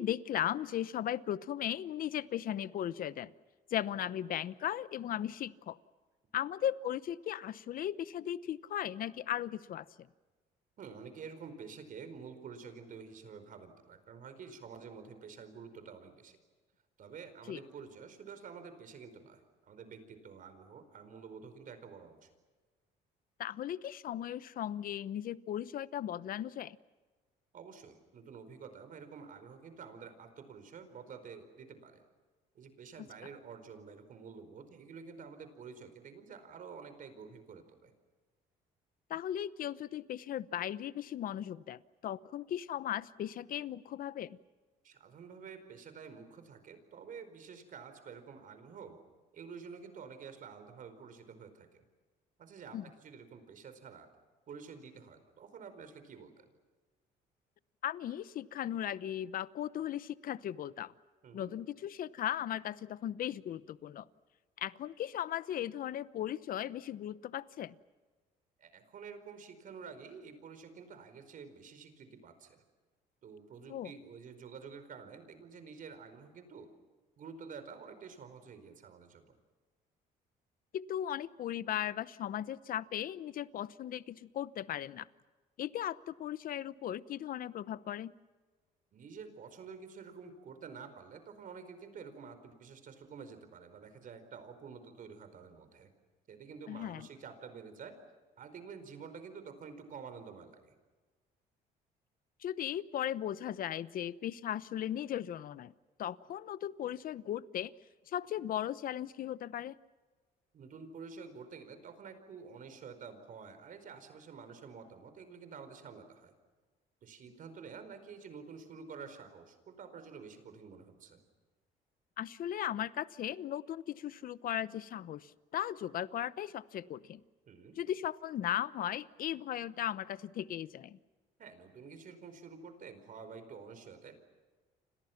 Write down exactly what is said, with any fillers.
দেখলাম যে সবাই প্রথমে নিজের পেশা নিয়ে পরিচয় দেন, যেমন আমি ব্যাংকার এবং আমি শিক্ষক। আমাদের পরিচয় কি আসলেই পেশা দিয়ে ঠিক হয় নাকি আরো কিছু আছে? হুম, অনেকে এরকম পেশাকে মূল পরিচয় কিন্তু হিসেবে ভাবেন না, কারণ হয় কি সমাজের মধ্যে পেশার গুরুত্বটা অনেক বেশি। তবে জি। আমাদের পরিচয় শুধু আসলে আমাদের পেশা কিন্তু নয়, আমাদের ব্যক্তিত্ব, আগ্রহ আর মূল্যবোধও কিন্তু একটা বড় অংশ। তাহলে কি সময়ের সঙ্গে নিজের পরিচয়টা বদলানো যায়? অবশ্যই নতুন অভিজ্ঞতা বা এরকম আগ্রহ কিন্তু আমাদের আত্মপরিচয় বদলাতে দিতে পারে। এই যে পেশার আচ্ছা। বাইরের অর্জন বা এরকম মূল্যবোধ, এগুলো কিন্তু আমাদের পরিচয়কে দেখবেন যে আরো অনেকটাই গভীর করে তোলে। তাহলে কেউ যদি পেশার বাইরে বেশি মনোযোগ দেন, তখন কি সমাজ পেশাকে মুখ্য ভাবে? সাধারণভাবে পেশাটাই মুখ্য থাকে, তবে বিশেষ কাজ বা এরকম আগ্রহ, এগুলোর জন্য কিন্তু অনেকে আসলে আলাদাভাবে পরিচিত হয়ে থাকেন। আচ্ছা, যে হুম। আপনাকে যদি এরকম পেশা ছাড়া পরিচয় দিতে হয়, তখন আপনি আসলে কি বলতেন? আমি শিক্ষানুরাগী বা কৌতূহলী শিক্ষার্থী বলতাম। হুম হুম। নতুন কিছু শেখা আমার কাছে তখন বেশ গুরুত্বপূর্ণ। এখন কি সমাজে এই ধরনের পরিচয় বেশি গুরুত্ব পাচ্ছে? এখন এরকম শিক্ষানোর আগেই এই পরিচয় কিন্তু আগের চেয়ে বেশি স্বীকৃতি পাচ্ছে। তো ও। প্রযুক্তি ওই যে যোগাযোগের কারণে দেখবেন যে নিজের আগ্রহ কিন্তু গুরুত্ব দেওয়াটা অনেকটাই সহজ হয়ে গিয়েছে আমাদের জন্য। কিন্তু অনেক পরিবার বা সমাজের চাপে নিজের পছন্দের কিছু করতে পারেন না। এতে আত্মপরিচয়ের উপর কি ধরনের প্রভাব পড়ে? নিজের পছন্দের কিছু এরকম করতে না পারলে তখন অনেকের কিন্তু এরকম আত্মবিশ্বাসটা আসলে কমে যেতে পারে, বা দেখা যায় একটা অপূর্ণতা তৈরি হয় তাদের মধ্যে। এতে কিন্তু হ্যাঁ। মানসিক চাপটা বেড়ে যায়। আর দেখবেন জীবনটা কিন্তু তখন একটু কম আনন্দময় লাগে। যদি পরে বোঝা যায় যে পেশা আসলে নিজের জন্য নয়, তখন নতুন পরিচয় গড়তে সবচেয়ে বড় চ্যালেঞ্জ কি হতে পারে? নতুন পরিচয় করতে গেলে তখন একটু অনিশ্চয়তা, ভয় আর এই যে আশেপাশের মানুষের মতামত, এগুলো কিন্তু আমাদের সামলাতে হয়। তো সিদ্ধান্ত নেওয়া নাকি এই যে নতুন শুরু করার সাহস, কোনটা আপনার জন্য বেশি কঠিন মনে হচ্ছে? আসলে আমার কাছে নতুন কিছু শুরু করার যে সাহস, তা জোগাড় করাটাই সবচেয়ে কঠিন। হুম। যদি সফল না হয়, এই ভয়টা আমার কাছে থেকেই যায়। হ্যাঁ, নতুন কিছু এরকম শুরু করতে ভয় বা একটু অনিশ্চয়তা,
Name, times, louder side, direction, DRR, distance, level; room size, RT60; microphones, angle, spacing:
voice 1, 0.0-3.3 3.7-5.8 6.3-10.1 17.5-17.6 23.4-26.8 39.1-44.4 52.7-52.8 57.8-60.9 61.3-64.1 64.6-67.7 73.7-73.9 80.7-85.1 85.6-88.1 96.7-97.1 102.4-105.7 106.0-107.7 108.1-109.8 122.2-127.2 127.8-131.0, left 11 dB, 55° left, 17 dB, 0.9 m, -37 dB
voice 2, 10.8-16.4 17.0-22.3 27.5-32.0 32.5-37.9 44.8-49.0 49.3-51.8 52.4-54.1 54.5-56.4 61.2-61.5 68.6-72.6 73.2-76.7 77.2-79.3 88.9-95.9 96.3-98.0 98.4-100.8 110.5-116.3 117.0-121.2 127.5-127.8 131.4-134.2, right 6 dB, 50° right, 10 dB, 4.7 m, -49 dB
30.0 x 26.0 x 5.9 m, 1.4 s
cardioid pair, 110°, 17 cm